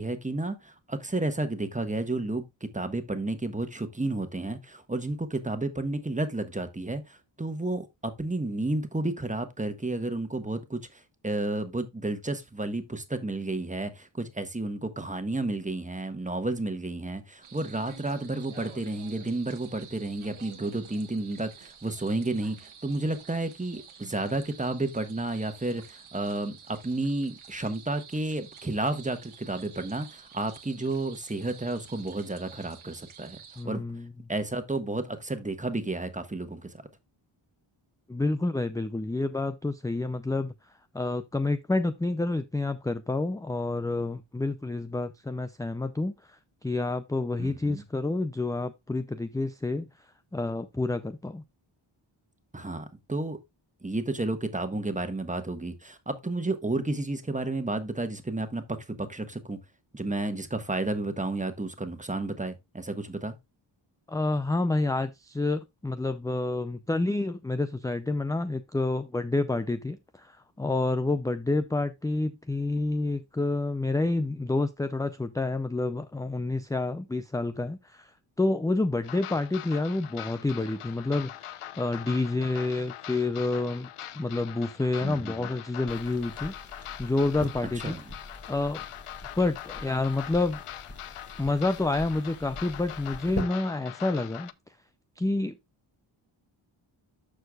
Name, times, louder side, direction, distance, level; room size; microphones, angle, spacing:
voice 1, 0.0-33.4 33.6-33.8 34.3-36.7 47.4-47.8 52.5-53.4 53.8-59.6 59.9-63.3 85.0-85.5 87.8-88.0, right 2 dB, 15° right, 1.3 m, -31 dB
sound 1, 17.4-33.6, right 7 dB, 75° right, 1.3 m, -50 dB
voice 2, 33.6-34.1 38.1-40.5 40.9-46.1 46.6-49.9 50.3-51.4 64.1-78.1 78.4-81.5 81.8-83.9 84.1-86.5 87.0-88.0 88.5-88.8 89.4-90.6 91.4-94.5 95.2-95.5, left 2 dB, 10° left, 0.4 m, -28 dB
industrial clap delay, 79.0-94.5, left 12 dB, 85° left, 0.6 m, -43 dB
sound 2, 85.9-93.4, left 1 dB, 30° left, 1.9 m, -42 dB
13.0 x 4.6 x 2.3 m
cardioid pair, 65°, 49 cm